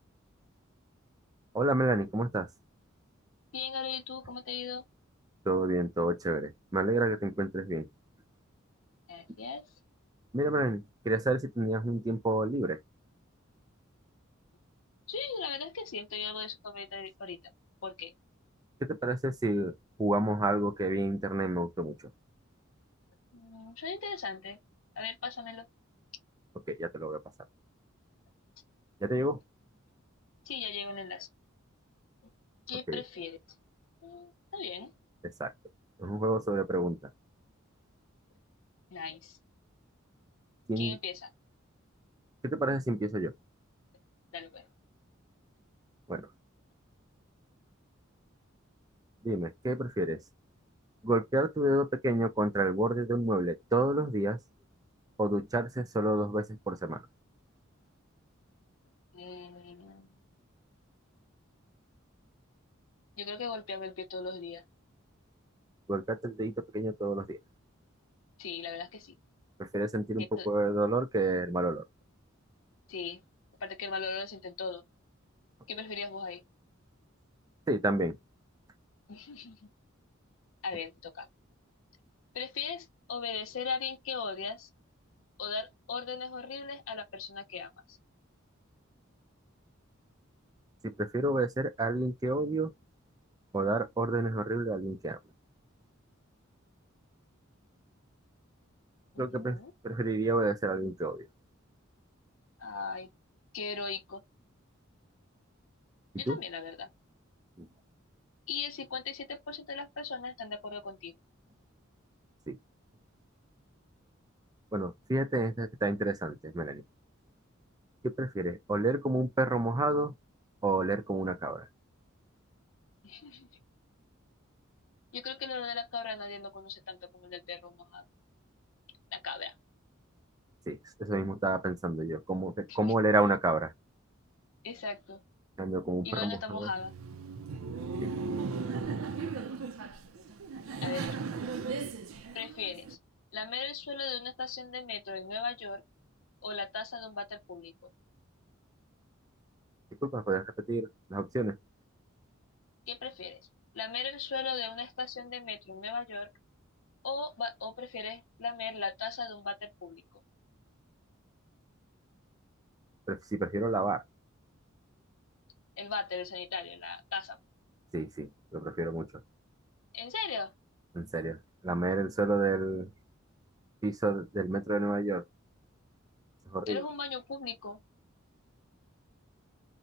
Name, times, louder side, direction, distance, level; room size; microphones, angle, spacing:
voice 1, 1.5-2.5 5.5-7.9 10.3-12.8 18.8-19.7 20.0-22.0 26.7-27.2 29.0-29.4 32.9-33.0 35.4-35.5 36.0-37.0 40.7-41.0 42.4-43.3 46.1-46.3 49.2-50.2 51.0-54.4 55.2-57.0 65.9-67.4 69.6-71.8 77.7-78.2 90.8-92.7 93.5-95.2 99.2-99.6 99.8-101.3 106.3-106.4 107.6-107.7 112.5-112.6 114.7-116.8 118.0-120.1 120.6-121.7 130.7-133.7 135.6-136.7 138.0-138.1 150.0-151.6 163.1-164.0 167.9-169.1 170.9-171.4 171.6-172.9 173.8-175.2 176.5-176.8, right 2 dB, 20° right, 0.4 m, -30 dB
voice 2, 3.5-4.8 9.1-9.6 15.1-17.4 17.8-18.1 23.3-24.6 25.0-25.7 30.5-31.3 32.7-33.4 34.0-34.9 38.9-39.4 40.8-41.3 44.3-44.7 59.1-60.2 63.2-64.6 68.4-69.2 70.4-70.5 72.9-73.2 73.6-74.8 75.7-76.4 79.1-79.7 80.6-81.3 82.3-84.7 85.4-88.0 99.1-99.7 102.6-103.1 103.5-104.2 106.2-106.9 108.5-111.1 123.0-123.5 125.1-128.0 129.1-129.5 132.7-132.9 134.6-135.2 136.0-136.9 140.8-141.1 142.3-143.0 143.3-145.8 146.4-147.7 152.9-153.4 153.7-156.3 157.0-160.0 165.8-167.4 169.9-170.5 176.7-177.8, left 5 dB, 80° left, 0.7 m, -38 dB
Laughter, 136.7-142.9, right 4 dB, 85° right, 0.4 m, -37 dB
4.1 x 2.0 x 2.7 m
head